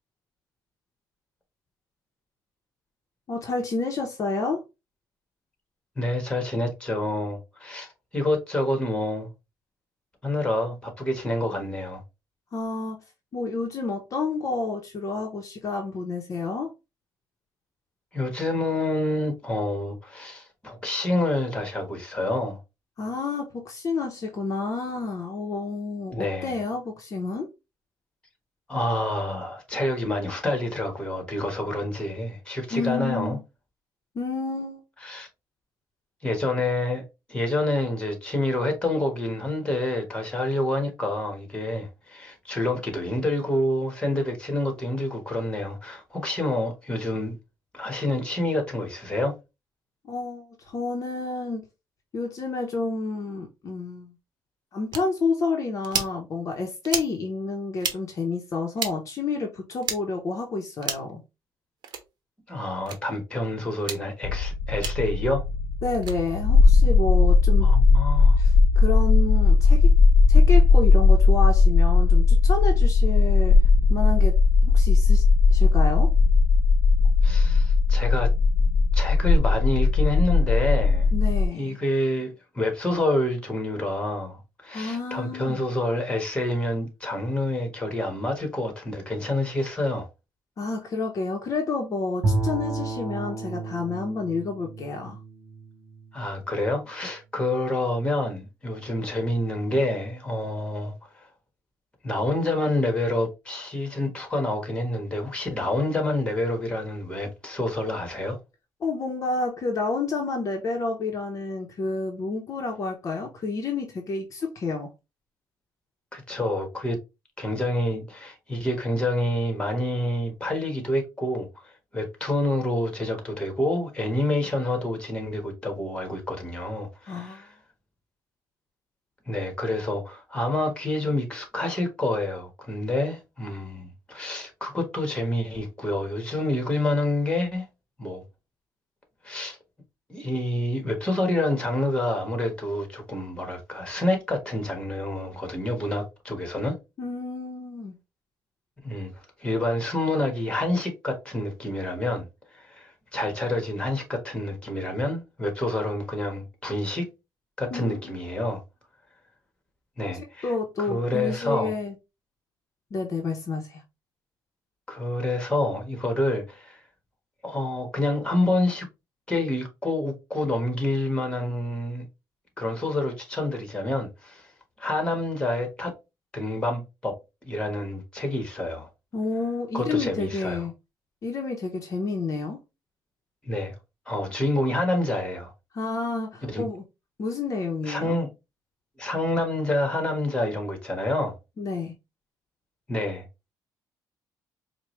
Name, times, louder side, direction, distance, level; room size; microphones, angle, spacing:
voice 1, 3.3-4.6 12.5-13.0 13.3-16.7 23.0-27.5 32.7-33.4 34.1-34.8 50.0-51.6 52.1-54.1 54.7-61.2 65.8-67.7 68.4-69.9 70.3-73.6 73.9-74.4 74.6-75.2 75.5-76.1 81.1-81.8 84.7-85.6 90.6-95.2 108.8-114.9 127.1-127.5 147.0-148.0 157.7-158.2 160.0-161.9 162.9-163.8 179.1-180.7 181.2-182.6 185.7-186.8 187.2-188.1 191.6-191.9, left 3 dB, 40° left, 0.8 m, -29 dB
voice 2, 6.0-9.3 10.2-12.0 18.1-22.6 26.1-26.5 28.7-33.4 35.0-35.3 36.2-37.0 37.3-47.3 47.7-49.4 62.5-65.4 67.6-68.4 77.2-78.3 78.9-81.1 81.6-90.1 96.1-101.3 102.0-108.4 116.1-117.0 117.4-121.5 121.9-127.5 129.3-137.7 138.0-138.2 139.2-139.6 140.1-146.8 148.8-149.1 149.4-152.3 152.5-157.1 157.6-158.6 160.0-160.5 160.8-161.7 164.9-166.8 167.4-168.9 169.3-172.1 172.6-174.5 174.8-175.9 176.3-177.1 177.4-178.9 179.7-180.6 183.4-183.7 184.1-185.5 186.4-186.6 187.8-188.3 189.0-191.4 192.9-193.2, left 1 dB, 10° left, 1.3 m, -28 dB
sound 1, 54.9-55.0 55.8-56.1 56.8-57.1 57.8-58.0 58.8-58.9 59.8-60.0 60.8-61.1 61.8-62.0 62.8-63.0 63.8-64.0 64.8-64.9 65.9-66.2, right 6 dB, 65° right, 0.9 m, -30 dB
Stressing Ambient, 64.2-81.5, left 4 dB, 65° left, 0.5 m, -17 dB
Bowed string instrument, 92.2-96.5, right 2 dB, 35° right, 0.9 m, -31 dB
4.7 x 2.3 x 3.1 m
cardioid pair, 130°, 8 cm